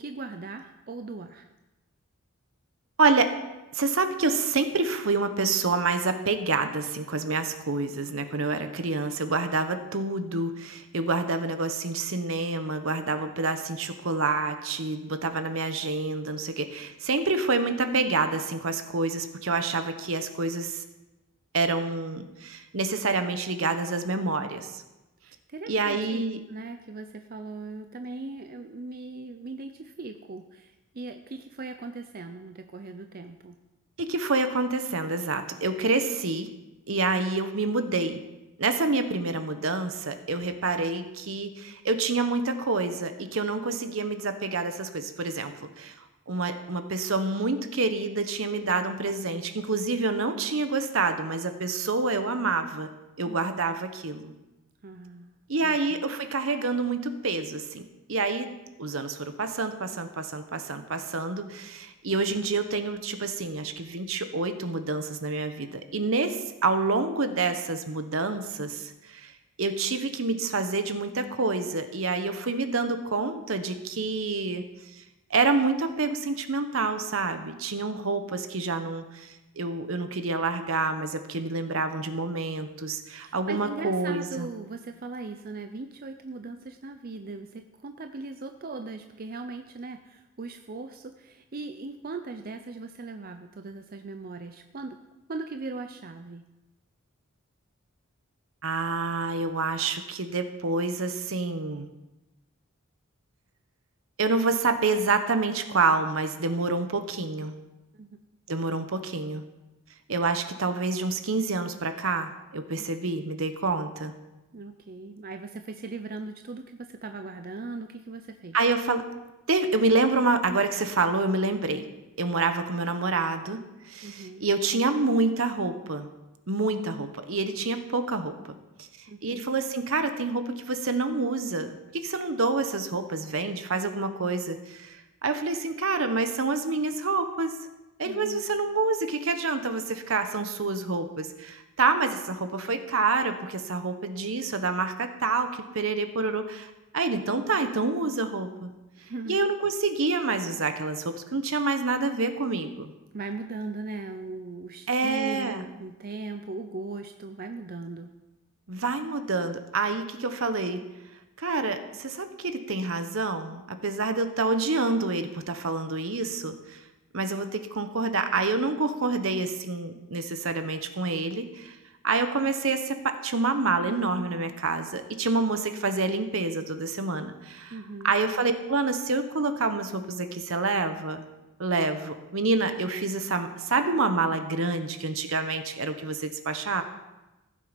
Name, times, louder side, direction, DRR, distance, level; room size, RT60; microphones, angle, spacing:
voice 1, 0.0-1.5 25.2-26.2 26.5-33.6 53.2-53.6 54.8-55.3 55.6-56.0 83.2-95.0 95.3-96.4 107.9-108.2 112.8-113.3 114.5-118.6 124.0-124.5 129.1-129.5 138.0-138.4 149.0-149.4 153.1-158.1 177.7-178.1, right 3 dB, 45° right, 7 dB, 0.6 m, -39 dB
voice 2, 3.0-3.3 3.7-20.8 21.5-24.8 25.7-26.4 34.0-36.5 36.9-38.2 38.6-45.9 46.3-52.9 53.2-54.3 55.5-58.5 58.8-69.3 69.6-74.7 75.0-75.1 75.3-84.5 98.6-101.9 104.2-107.5 108.5-109.4 110.1-114.1 118.5-119.1 119.5-121.9 122.2-123.6 123.8-126.1 126.5-128.3 128.8-137.6 138.0-145.5 145.7-148.7 149.3-152.9 154.9-155.7 158.7-160.8 161.4-166.8 167.1-171.8 172.0-177.8 178.0-181.2 181.6-186.8, right 3 dB, 70° right, 9 dB, 1.0 m, -27 dB
15.5 x 7.6 x 5.1 m, 1.0 s
head